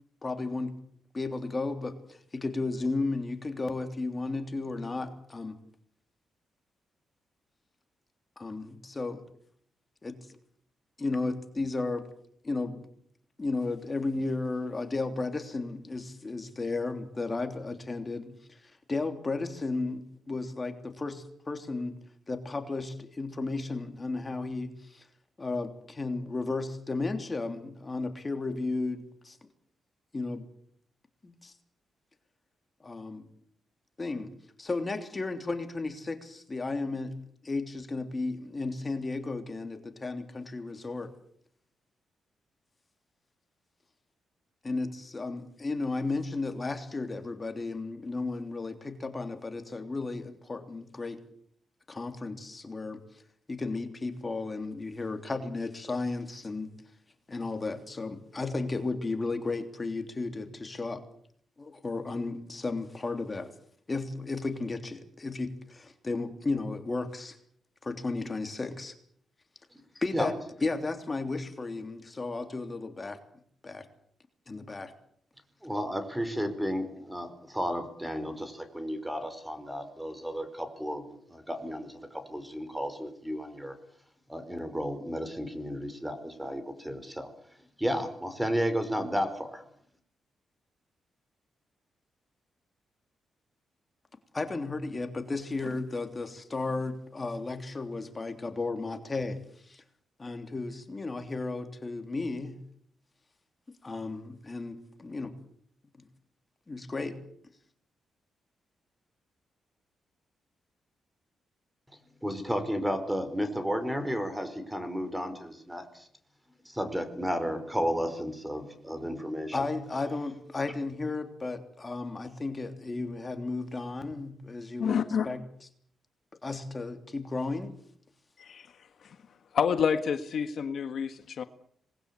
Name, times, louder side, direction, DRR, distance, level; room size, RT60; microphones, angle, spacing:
voice 1, 0.2-0.8 1.1-5.6 8.4-9.2 10.0-10.2 11.0-12.1 12.4-12.8 13.4-18.6 18.9-21.9 22.3-25.1 25.4-29.4 30.1-30.5 31.2-31.5 32.8-33.3 34.0-34.3 34.6-37.2 37.4-41.1 44.6-51.2 51.9-53.0 53.5-56.7 57.3-61.0 61.6-63.5 63.9-67.4 67.8-68.9 69.9-73.2 73.6-73.9 74.5-74.9 94.3-99.4 99.7-99.8 100.2-102.6 103.8-105.3 106.0-106.1 106.7-107.2 119.5-125.4 126.4-127.7, left 3 dB, 25° left, 6 dB, 3.1 m, -34 dB
voice 2, 75.6-81.0 81.3-83.7 84.3-87.3 87.8-89.6 112.2-116.1 116.6-119.6, equal, 5° right, 10 dB, 4.8 m, -33 dB
voice 3, 124.8-125.3 128.4-128.7 129.0-129.2 129.5-131.4, left 7 dB, 65° left, 9 dB, 1.5 m, -28 dB
26.5 x 20.5 x 8.3 m, 0.66 s
cardioid pair, 105°, 0 cm